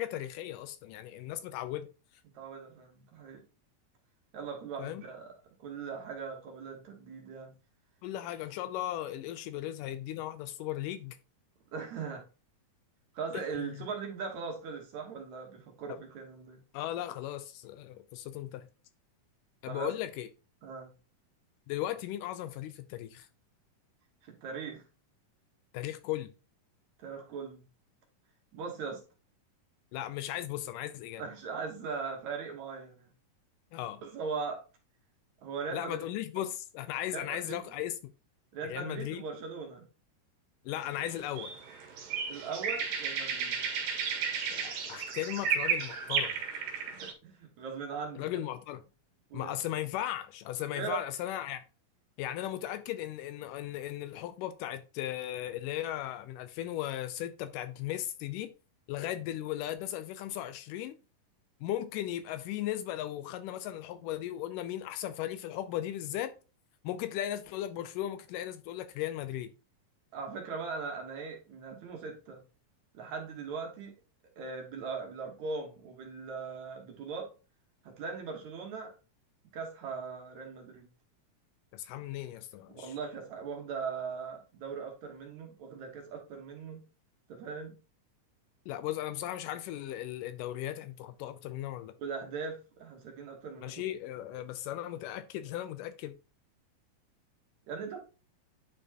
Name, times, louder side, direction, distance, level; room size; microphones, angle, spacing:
voice 1, 0.0-1.9 4.8-5.0 8.0-11.2 13.3-13.9 15.9-16.0 16.7-18.7 19.6-20.3 21.7-23.3 25.7-26.3 29.9-31.2 33.7-34.0 35.7-38.0 38.6-39.2 40.7-41.5 44.5-46.3 48.2-48.8 49.3-51.6 52.2-58.5 58.9-61.0 61.6-66.3 66.8-69.5 81.7-82.9 88.7-91.9 93.6-96.1, left 13 dB, 80° left, 2.0 m, -37 dB
voice 2, 2.3-3.4 4.3-5.3 5.6-7.5 11.7-12.2 13.1-16.6 19.7-19.9 20.6-20.9 24.2-24.8 27.0-27.6 28.5-29.0 31.2-33.1 34.0-34.6 35.4-36.0 37.1-37.2 37.5-37.6 38.5-39.8 42.3-43.7 47.0-48.3 49.3-49.6 50.7-51.0 70.1-72.4 72.9-73.9 74.4-77.3 77.8-78.9 79.5-80.8 82.7-86.8 87.3-87.7 92.0-93.7 97.7-98.0, right 5 dB, 65° right, 2.3 m, -39 dB
sound 1, 40.8-47.1, right 6 dB, 85° right, 2.6 m, -33 dB
10.0 x 4.3 x 2.8 m
omnidirectional pair, 3.9 m